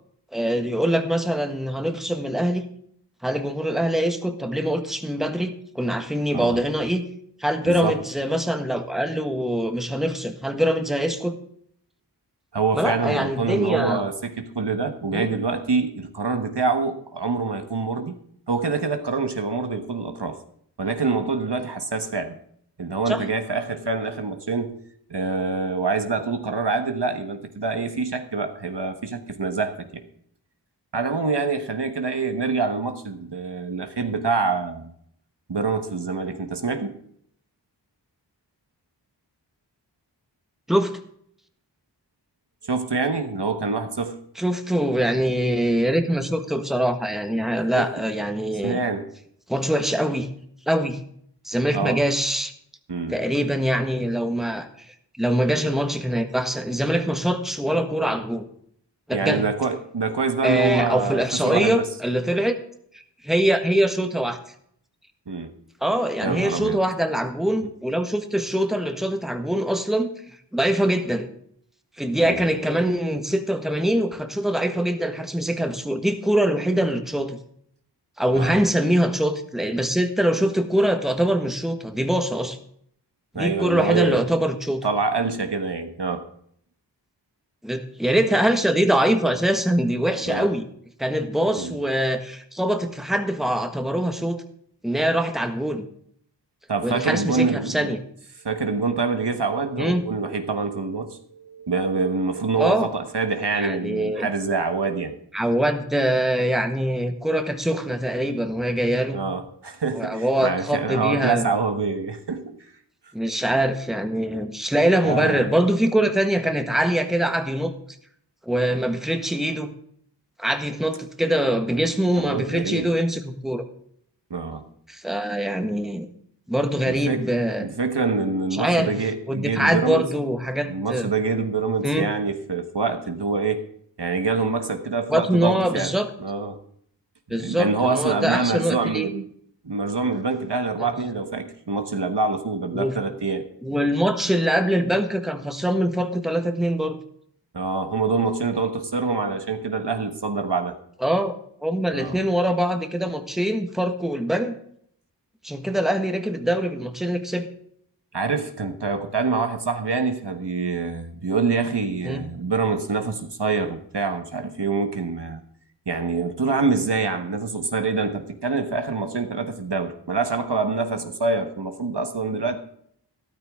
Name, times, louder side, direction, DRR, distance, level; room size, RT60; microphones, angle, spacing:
voice 1, 0.3-2.6 3.2-7.0 7.4-11.4 12.7-14.0 15.1-15.3 23.1-23.2 40.7-40.9 44.4-48.8 49.5-50.3 50.7-51.0 51.4-52.5 53.1-54.9 55.2-58.4 59.1-59.4 60.4-62.5 63.2-64.4 65.8-71.3 72.0-77.4 78.2-82.6 83.3-84.8 87.6-90.7 91.0-94.4 94.8-95.8 96.8-98.0 99.8-100.0 102.6-102.9 103.6-104.3 105.3-109.2 109.9-111.5 113.1-117.7 118.4-119.7 120.4-123.6 124.9-126.1 126.5-127.7 128.5-128.9 129.3-131.1 131.8-132.1 135.1-136.1 137.3-139.1 140.8-141.1 142.7-142.9 143.6-147.0 151.0-151.3 151.6-154.5 155.4-157.5 162.0-162.2, right 1 dB, ahead, 6 dB, 1.5 m, -23 dB
voice 2, 6.3-6.6 7.7-8.0 12.5-18.2 18.5-20.4 20.8-22.4 22.8-24.8 25.1-30.0 30.9-34.9 35.5-37.0 42.6-44.2 47.7-47.9 48.6-49.1 51.7-52.0 52.9-53.2 59.1-61.9 65.3-65.5 66.2-66.8 72.2-72.4 78.3-78.6 83.3-84.2 84.8-86.3 90.3-90.5 91.6-91.7 96.7-97.9 98.4-105.2 109.1-112.6 115.0-115.5 122.2-122.9 124.3-124.6 126.9-127.3 127.6-130.1 130.7-133.6 134.0-135.9 136.2-136.6 137.4-139.2 139.6-143.4 147.5-150.7 151.9-152.2 158.1-165.4 165.9-172.6, right 4 dB, 65° right, 7 dB, 1.4 m, -25 dB
13.0 x 12.5 x 3.7 m, 0.66 s
wide cardioid pair, 50°, 43 cm